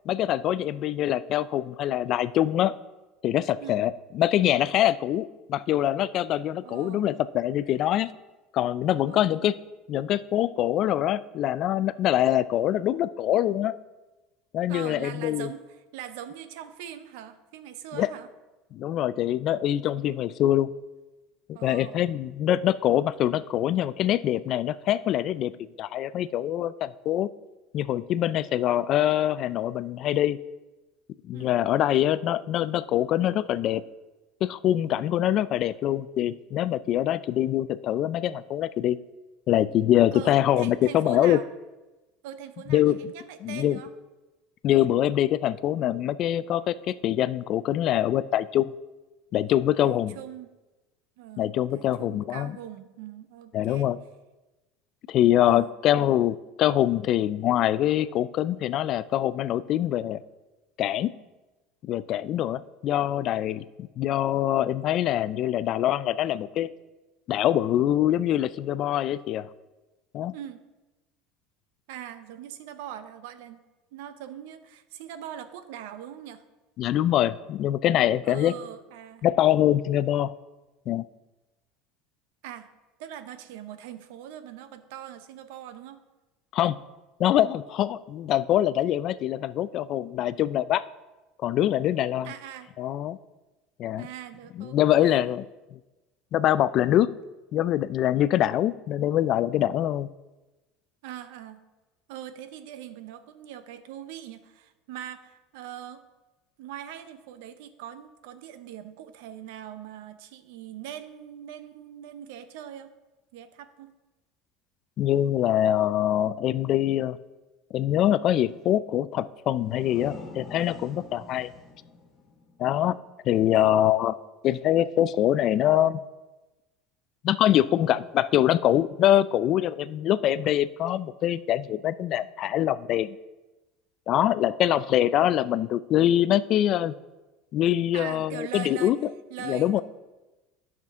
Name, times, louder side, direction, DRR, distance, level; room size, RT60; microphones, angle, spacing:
voice 1, 0.1-2.7 3.2-8.1 8.5-9.5 9.9-13.7 14.5-15.5 17.9-18.1 18.7-20.7 21.5-25.5 25.8-27.3 27.7-30.4 31.3-33.8 34.4-39.0 39.5-41.4 42.7-43.1 43.4-43.8 44.6-48.7 49.3-50.2 51.4-52.6 53.5-54.0 55.1-60.2 60.8-61.1 61.8-66.7 67.3-69.5 70.1-70.3 76.8-78.5 79.2-80.3 80.9-81.0 86.5-86.8 87.2-90.8 91.4-92.3 92.8-93.2 93.8-94.1 94.6-95.4 96.3-97.1 97.5-100.1 115.0-117.2 117.7-121.5 122.6-123.0 123.3-124.1 124.4-126.0 127.2-133.2 134.1-136.9 137.5-139.0 139.4-139.8, left 12 dB, 45° left, 16 dB, 0.3 m, -24 dB
voice 2, 6.6-7.2 9.1-9.4 14.7-18.3 21.5-22.0 31.3-31.6 40.1-41.5 42.2-43.9 49.8-50.5 51.2-53.9 55.4-55.7 70.3-70.6 71.9-73.6 73.9-76.4 78.2-79.3 82.4-82.7 83.0-86.0 92.2-92.7 94.0-95.2 101.0-101.6 102.1-106.0 106.6-112.9 113.3-113.9 123.5-123.8 137.9-139.0 139.3-139.8, right 10 dB, 75° right, 11 dB, 0.7 m, -41 dB
sound 1, 119.5-123.1, left 4 dB, 25° left, 1.1 m, -45 dB
12.0 x 5.9 x 3.6 m, 1.1 s
cardioid pair, 145°, 0 cm